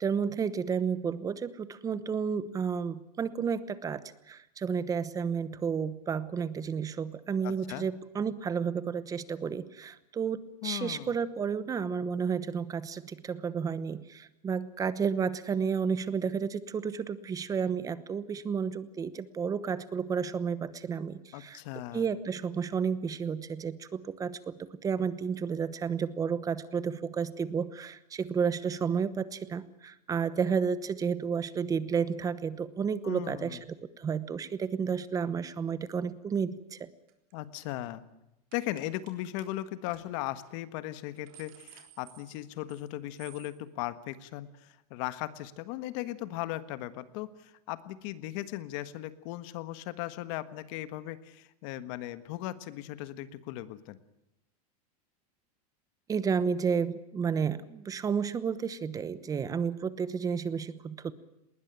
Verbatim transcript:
এটার মধ্যে যেটা আমি বলব যে প্রথমত আম মানে কোনো একটা কাজ, যেমন এটা অ্যাসাইনমেন্ট হোক বা কোনো একটা জিনিস হোক, আমি হচ্ছে আচ্ছা। যে অনেক ভালোভাবে করার চেষ্টা করি। তো শেষ হুম, করার পরেও না আমার মনে হয় যেন কাজটা ঠিকঠাকভাবে হয়নি। বা কাজের মাঝখানে অনেক সময় দেখা যায় যে ছোট, ছোট বিষয়ে আমি এত বেশি মনোযোগ দেই যে বড় কাজগুলো করার সময় পাচ্ছি না আমি। আচ্ছা। তো এই একটা সমস্যা অনেক বেশি হচ্ছে যে ছোট কাজ করতে, করতে আমার দিন চলে যাচ্ছে। আমি যে বড় কাজগুলোতে ফোকাস দিব সেগুলোর আসলে সময়ও পাচ্ছি না। আর দেখা যাচ্ছে যেহেতু আসলে ডেডলাইন থাকে তো অনেকগুলো কাজ হুম, একসাথে করতে হয়। তো সেটা কিন্তু আসলে আমার সময়টাকে অনেক কমিয়ে দিচ্ছে। আচ্ছা। দেখেন এরকম বিষয়গুলো কিন্তু আসলে আসতেই পারে। সেক্ষেত্রে আপনি যে ছোট, ছোট বিষয়গুলো একটু পারফেকশন রাখার চেষ্টা করুন, এটা কিন্তু ভালো একটা ব্যাপার। তো আপনি কি দেখেছেন যে আসলে কোন সমস্যাটা আসলে আপনাকে এভাবে অ্যা মানে ভোগাচ্ছে বিষয়টা যদি একটু খুলে বলতেন? এই যে আমি যে মানে সমস্যা বলতে সেটাই যে আমি প্রত্যেকটা জিনিসে বেশি খুঁত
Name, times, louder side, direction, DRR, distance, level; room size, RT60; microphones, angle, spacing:
voice 1, 0.0-21.6 21.9-33.6 34.0-36.9 56.1-61.1, right 6 dB, 15° right, 16 dB, 1.0 m, -31 dB
voice 2, 7.4-7.8 10.6-11.1 21.3-22.1 33.0-33.6 37.3-38.0 38.5-54.0, left 15 dB, 55° left, 13 dB, 1.5 m, -38 dB
sound 1, 37.1-37.3 37.6-37.9 38.5-39.1 39.4-39.5 39.9-40.0 40.4-40.5 40.9-42.9 43.2-43.5, right 13 dB, 45° right, 3.9 m, -54 dB
20.0 x 19.5 x 9.1 m, 0.88 s
supercardioid pair, 150°, 20 cm